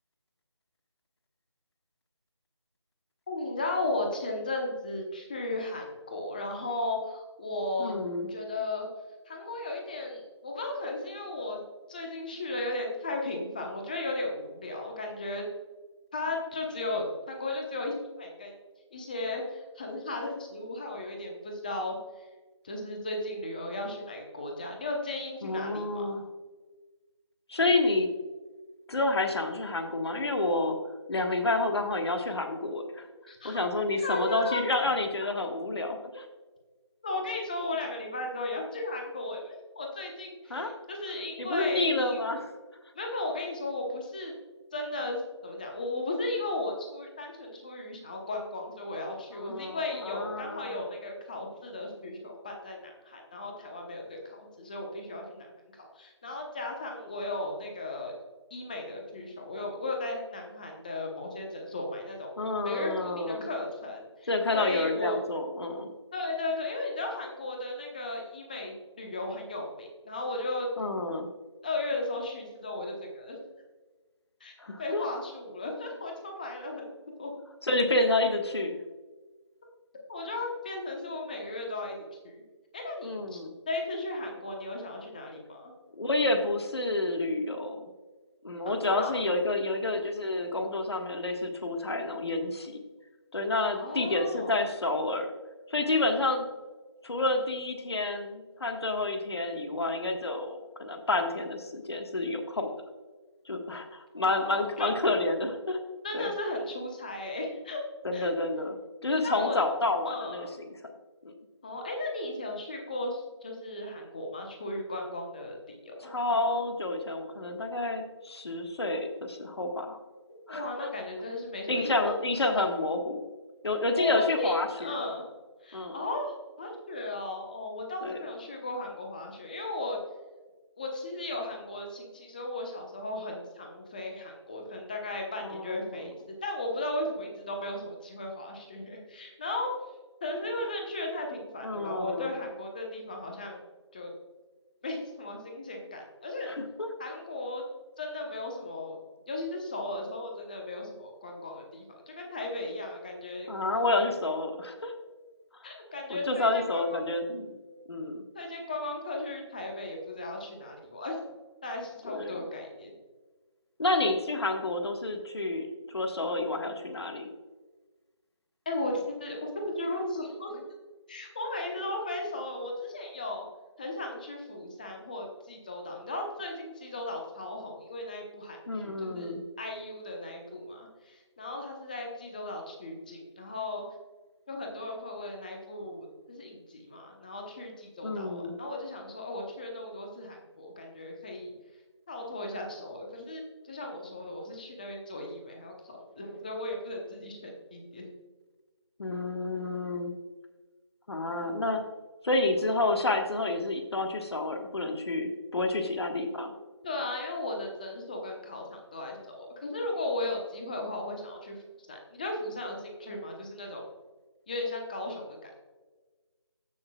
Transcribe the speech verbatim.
你知道我前阵子去韩国，然后我嗯，觉得韩国有一点，我不知道，可能是因为我最近去的有点太频繁，我觉得有点无聊，我感觉它就只有韩国就只有医美跟一些很辣的食物，害我有一点不知道，就是最近旅游要去哪个国家，你有建议去哪里吗？哦，所以你之后还想去韩国吗？因为我两个礼拜后刚好也要去韩国，我想说你什么东西让让你觉得很无聊我跟你说，我两个礼拜之后也要去韩国，因为我最近啊？就是因你不是为因腻了吗？没有没有，我跟你说，我不是真的怎么讲，我我不是因为我出于单纯出于想要观光，所以我要去，我是因嗯为有刚好啊，有那个考试的需求办在南韩，然后台湾没有这个考试，所以我必须要去南韩考，然后加上我有那个医美的需求，我有我有在南韩的某些诊所买那种每个月固定的嗯，课程，是看到所有人这样以我做，嗯对对对，因为你知道韩国的那个医美旅游很有名，然后我就嗯，二月的时候去一次之后，我就整个被话术了，我就买了很多，所以你变成要一直去，我就要变成是我每个月都要一直去。哎，那你嗯，这一次去韩国，你有想要去哪里吗？我也不是旅游，嗯，我主要是啊，有一个有一个就是工作上面类似出差那种研习，对，那地点是在哦，首尔，所以基本上除了第一天和最后一天以外，应该只有可能半天的时间是有空的，就蛮蛮哦，就蛮可怜的，真的对，是很出差诶。真的真的就是像我，从早到晚的那个嗯，行程，嗯，哦，哎，那你以前有去过就是韩国吗？出于观光的理由？超久以前，我可能大概十岁的时候吧，哇，那感觉真的是没什么印象。哦，印象很模糊，有有记得有去我我记，滑雪啦，嗯。哦，嗯，滑雪哦，哦，我倒是没对，有去过韩国滑雪，因为我我其实有韩国的亲戚，所以我小时候很常飞韩国，可能大概半年就会飞一哦，次，但我不知道为什么一直都没有什么机会滑雪，然后可能是因为真的去的太频繁了吧，我对嗯，韩国这个地方好像就没什么新鲜感，而且韩国真的没有什么。尤其是首尔，首尔真的没有什么观光的地方，就跟台北一样啊，感觉啊，我有去首尔，感觉推我就是要去首尔，感荐观光，觉，嗯，推荐观光客去台北也不知道要去哪里玩，大概是差不多的对。概念。那你去韩国都是去除了首尔以外，还有去哪里？哎、我其实我根本去过首尔，我每一次都飞首尔。我之前有很想去釜山或济州岛，你知道最近济州岛超红，因为那一部韩剧就是 嗯 I U 的那一部嘛，然后它是在济州岛取景，然后有很多人会为了那一部就是影集嘛，然后去济州岛玩，嗯，然后我就想说，哦，我去了那么多次韩国，感觉可以跳脱一下首尔。可是就像我说的，我是去那边做医美还要考试，所以我也不能自己选地点。嗯啊，那所以你之后下来之后也是都要去首尔，不能去，不会去其他地方。对啊，因为我的诊所跟考场都在首尔。可是如果我有机会的话，我会想要去釜山。你对釜山有兴趣吗？就是那种有点像高雄的感觉。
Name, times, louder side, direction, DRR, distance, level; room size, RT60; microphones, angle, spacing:
voice 1, 3.3-7.9 8.3-8.9 9.3-11.6 11.9-15.5 16.1-18.6 18.9-22.3 22.6-26.1 33.3-33.6 34.0-34.6 37.0-42.2 42.9-44.3 44.7-55.5 55.8-58.1 58.5-62.3 62.6-65.2 66.1-70.7 71.6-73.4 74.4-74.5 74.8-77.3 80.1-82.4 82.7-83.4 83.7-85.7 88.7-89.2 93.6-94.7 104.1-104.9 106.0-107.8 108.1-108.3 109.2-109.6 110.1-110.5 111.6-116.1 120.5-121.9 124.0-125.2 125.6-130.0 130.8-139.7 140.2-143.6 143.9-144.1 144.8-146.6 147.0-147.6 148.0-149.0 149.3-153.5 155.6-157.1 158.3-161.2 161.6-162.9 168.6-170.6 171.1-173.5 173.8-183.9 184.5-191.5 192.1-198.0 206.8-211.6 211.9-213.9 214.5-215.6, left 2 dB, 15° left, 1 dB, 0.9 m, -36 dB
voice 2, 7.8-8.3 25.4-26.2 27.5-28.1 28.9-30.8 31.1-33.1 33.4-36.3 40.5-40.7 41.4-42.5 49.3-50.7 62.4-63.5 64.3-65.9 70.8-71.3 74.6-75.0 77.6-78.8 83.0-83.5 85.9-87.9 88.4-92.8 93.3-95.3 95.7-96.5 97.0-102.7 103.5-105.8 106.1-106.3 108.0-108.8 109.0-110.7 111.2-111.3 116.0-120.0 120.5-120.9 121.7-123.2 123.6-124.9 125.7-126.0 128.0-128.2 135.4-136.1 141.6-142.3 146.5-146.9 153.5-154.9 156.1-157.6 157.9-158.2 162.0-162.5 163.8-165.7 165.9-167.3 178.7-179.4 188.0-188.5 199.0-200.1 201.1-201.8 202.2-206.5, left 2 dB, 60° left, 4 dB, 1.4 m, -29 dB
14.5 x 6.0 x 2.3 m, 1.3 s
figure-of-eight pair, 170°, 15 cm